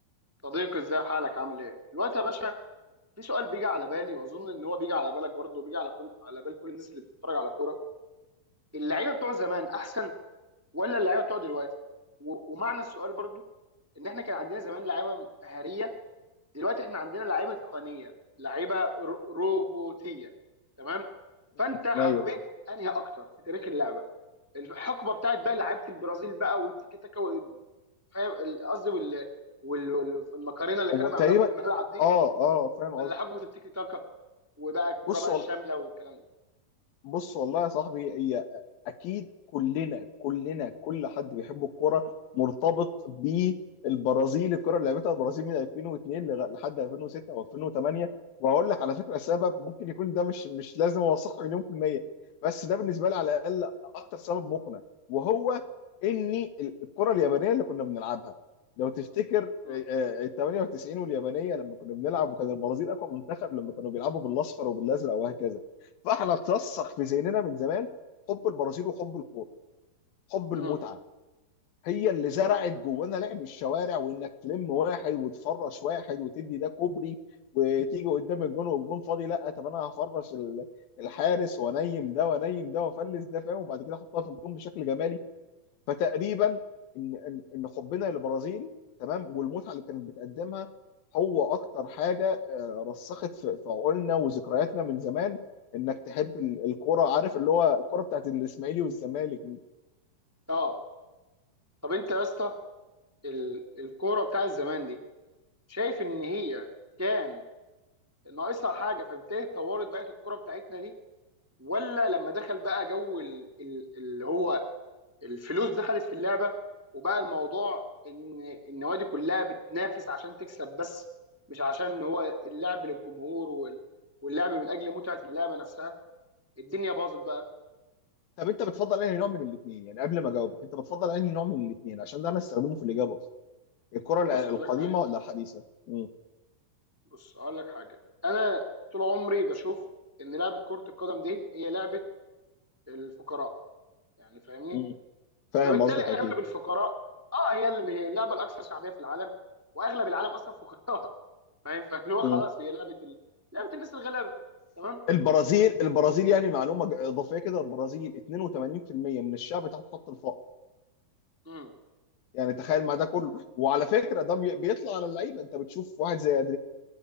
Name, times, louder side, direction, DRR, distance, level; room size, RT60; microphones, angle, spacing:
voice 1, 0.4-2.5 3.2-7.7 8.7-10.1 10.7-11.7 12.2-13.4 13.9-15.9 16.5-18.1 18.4-20.3 20.8-21.0 21.6-22.4 22.7-24.0 24.5-26.7 27.1-27.5 28.1-29.3 29.6-31.3 31.6-32.0 32.9-33.5 33.7-34.0 34.6-36.2 70.6-70.8 100.5-100.7 101.8-102.5 103.2-105.0 105.7-106.7 107.0-107.4 108.2-110.9 111.6-114.6 115.2-116.5 116.9-121.0 121.5-123.8 124.2-125.9 126.6-127.4 134.5-134.9 137.2-137.9 138.2-138.7 138.9-139.8 140.2-142.0 142.9-143.5 144.2-144.8 145.6-146.9 147.3-149.3 149.7-151.0 151.6-153.1 153.5-154.3 154.8-155.0 161.4-161.7, left 2 dB, 5° right, 5 dB, 1.5 m, -32 dB
voice 2, 30.9-31.5 32.0-33.1 35.1-35.4 37.0-39.3 39.5-43.5 43.8-48.1 48.4-52.0 52.4-54.8 55.1-55.6 56.0-58.3 58.8-65.6 66.0-67.9 68.3-69.5 70.3-71.0 71.8-77.2 77.5-80.7 81.0-85.2 85.9-86.6 87.0-88.7 89.0-90.7 91.1-95.4 95.7-99.6 128.4-133.2 133.9-135.6 135.9-136.1 144.7-144.9 145.5-146.3 152.2-152.4 155.1-160.4 162.3-166.6, left 8 dB, 75° left, 10 dB, 3.2 m, -29 dB
26.5 x 21.0 x 9.9 m, 1.1 s
omnidirectional pair, 4.3 m